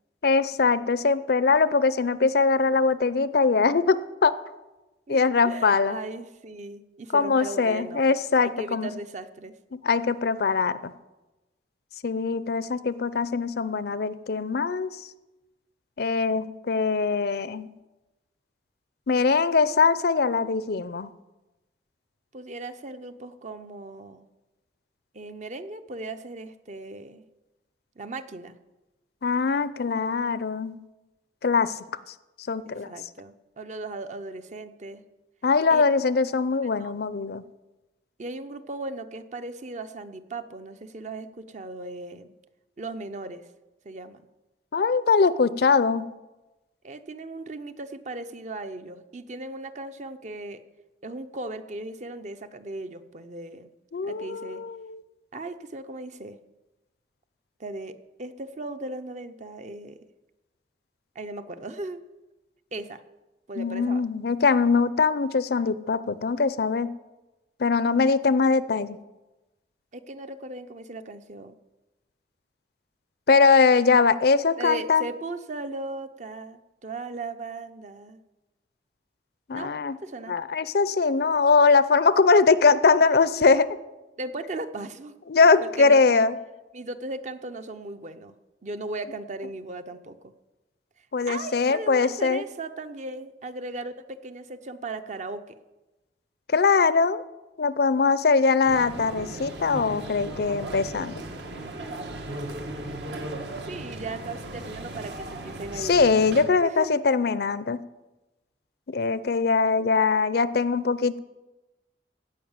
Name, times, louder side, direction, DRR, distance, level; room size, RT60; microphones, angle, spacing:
voice 1, 0.2-4.4 5.1-6.0 7.1-8.9 9.7-10.9 12.0-14.9 16.0-17.7 19.1-21.1 29.2-30.8 31.4-31.7 32.5-32.9 35.4-37.4 44.7-46.1 53.9-55.0 63.6-66.9 67.6-69.0 73.3-75.0 79.5-80.0 80.3-83.8 85.3-86.3 91.1-92.4 96.5-97.2 97.6-101.2 105.8-107.8 108.9-111.2, left 4 dB, 60° left, 16 dB, 0.5 m, -22 dB
voice 2, 5.1-8.1 8.4-9.5 22.3-24.3 25.1-27.2 28.0-28.6 32.7-35.0 35.7-35.8 36.8-36.9 38.2-42.3 42.8-43.5 43.8-44.3 46.8-50.6 51.0-53.7 54.0-54.6 55.3-56.4 57.6-60.0 61.1-62.0 62.7-63.0 63.5-64.0 69.9-71.6 74.6-78.2 79.5-79.7 80.0-80.4 84.2-86.2 86.7-88.4 88.6-90.3 91.0-95.5 103.5-106.1 106.6-107.1, right 2 dB, 40° right, 10 dB, 0.7 m, -37 dB
sound 1, 98.7-106.5, right 1 dB, 70° right, 1.6 m, -37 dB
16.0 x 5.5 x 8.8 m, 1.1 s
head